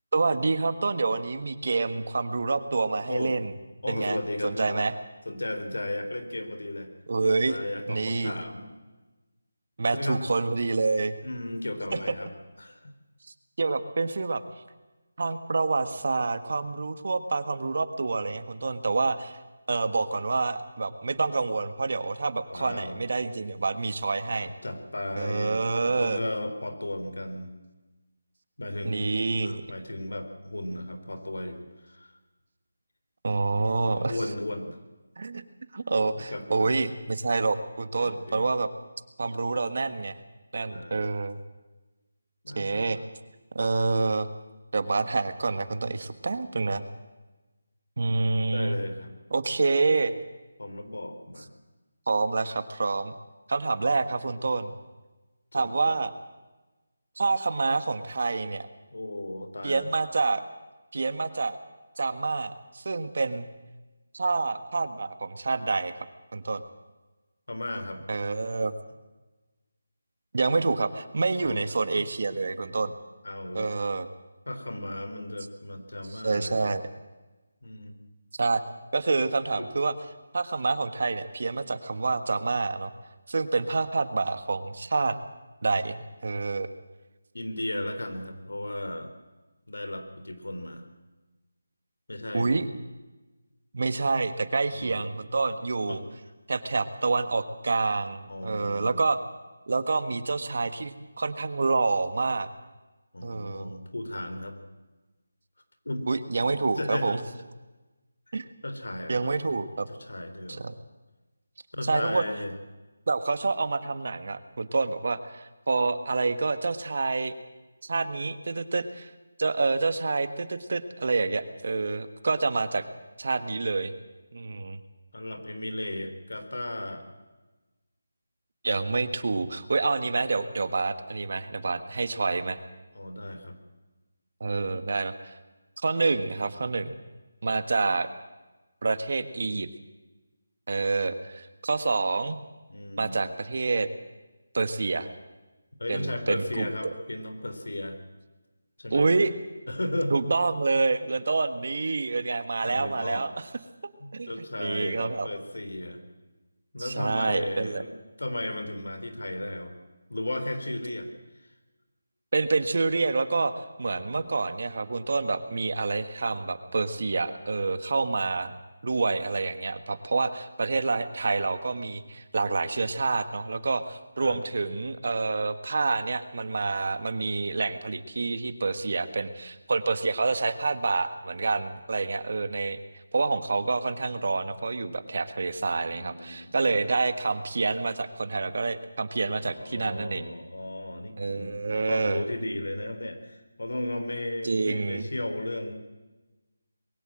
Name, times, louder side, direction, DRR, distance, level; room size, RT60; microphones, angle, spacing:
voice 1, 0.1-3.5 3.9-4.2 4.4-4.9 7.1-7.6 7.9-8.3 9.8-11.2 13.6-14.4 15.2-19.4 19.7-24.5 25.2-26.2 28.8-29.6 33.2-34.1 35.2-35.4 35.7-38.7 39.2-40.2 40.5-41.4 42.5-43.0 43.5-44.3 44.7-46.8 48.0-48.8 49.3-50.1 52.1-53.1 53.5-54.7 55.5-56.1 57.2-58.7 59.6-60.4 60.9-61.6 62.0-63.5 64.1-65.9 66.3-66.6 68.1-68.7 70.3-72.9 73.5-74.1 76.1-76.8 78.4-78.6 78.9-79.9 80.3-82.9 83.3-85.1 85.6-86.7 92.3-92.7 93.7-96.0 96.5-99.2 99.7-102.5 103.2-103.7 106.1-107.2 108.3-108.4 109.1-109.9 110.5-110.7 111.9-112.2 113.1-117.3 117.8-119.1 119.4-122.8 123.2-124.0 124.3-124.8 128.6-132.6 134.4-135.4 135.8-136.9 137.4-138.1 138.8-139.7 140.7-142.4 143.0-143.9 144.5-145.1 145.9-146.7 148.9-149.3 150.1-153.3 154.1-155.3 156.8-157.8 162.3-163.5 163.8-168.5 168.8-182.8 183.1-190.3 191.2-192.2 194.4-195.0, right 3 dB, 50° right, 11 dB, 1.5 m, -27 dB
voice 2, 3.8-4.9 5.3-6.9 7.4-8.7 9.9-10.2 11.2-12.3 12.6-12.9 22.5-23.0 24.4-27.5 28.6-31.6 31.9-32.1 33.8-34.8 36.2-36.7 38.0-38.5 40.7-41.0 42.4-43.0 48.5-49.1 50.6-51.5 55.5-56.0 58.9-59.9 67.5-68.0 71.3-71.6 71.9-72.1 73.2-73.9 74.5-76.7 77.6-78.1 79.5-79.7 87.3-89.1 89.7-90.9 92.1-92.5 94.7-95.0 95.9-96.1 98.3-99.0 103.1-104.6 105.8-106.1 106.8-107.2 108.6-109.4 109.9-110.7 111.7-112.5 125.1-127.1 132.9-133.6 134.6-134.9 142.7-143.3 145.8-148.0 148.8-149.1 149.7-150.2 152.2-152.3 152.6-153.3 154.0-156.0 156.7-159.7 160.1-161.1 163.8-164.3 174.2-174.4 185.9-186.8 189.4-195.7, left 1 dB, 90° left, 7 dB, 4.0 m, -35 dB
22.0 x 16.5 x 7.6 m, 1.2 s
figure-of-eight pair, 175°, 0 cm